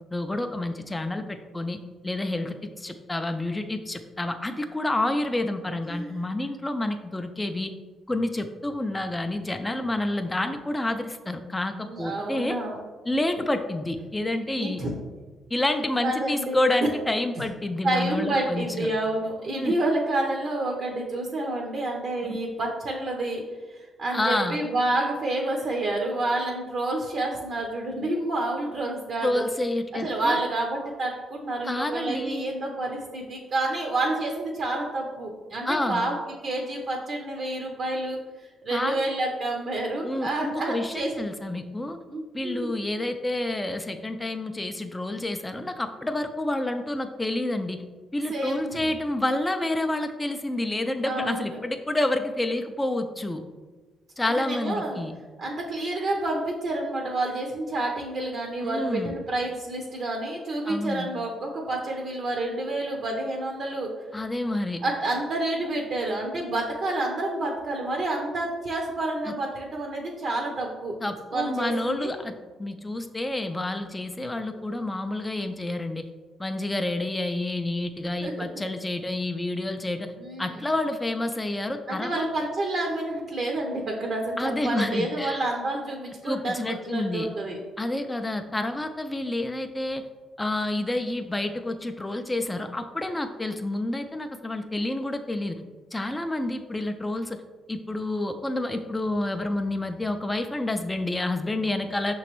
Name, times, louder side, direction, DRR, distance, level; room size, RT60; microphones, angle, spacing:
voice 1, 0.1-1.8 2.0-7.7 8.1-12.6 13.1-14.8 15.5-18.9 19.6-19.7 24.1-24.6 29.2-30.4 31.6-32.5 35.7-36.1 38.7-39.0 40.0-42.0 42.3-47.8 48.1-53.4 54.2-55.1 58.6-59.1 60.7-61.1 64.1-64.8 69.3-69.4 71.0-72.3 72.6-76.0 76.4-80.1 80.4-82.5 84.4-85.4 86.2-87.3 87.8-90.0 90.4-95.6 95.9-97.4 97.7-102.1, left 1 dB, 15° left, 6 dB, 0.3 m, -29 dB
voice 2, 11.9-12.8 14.6-14.9 16.0-16.6 17.8-23.4 23.7-29.4 30.0-36.1 36.4-41.1 42.1-42.7 48.3-48.8 51.0-51.6 54.2-55.0 55.4-63.9 64.8-71.0 71.3-72.1 78.2-78.4 80.2-80.6 81.9-87.6, right 2 dB, 55° right, 0 dB, 0.6 m, -29 dB
5.7 x 3.0 x 3.0 m, 1.3 s
cardioid pair, 90°, 0 cm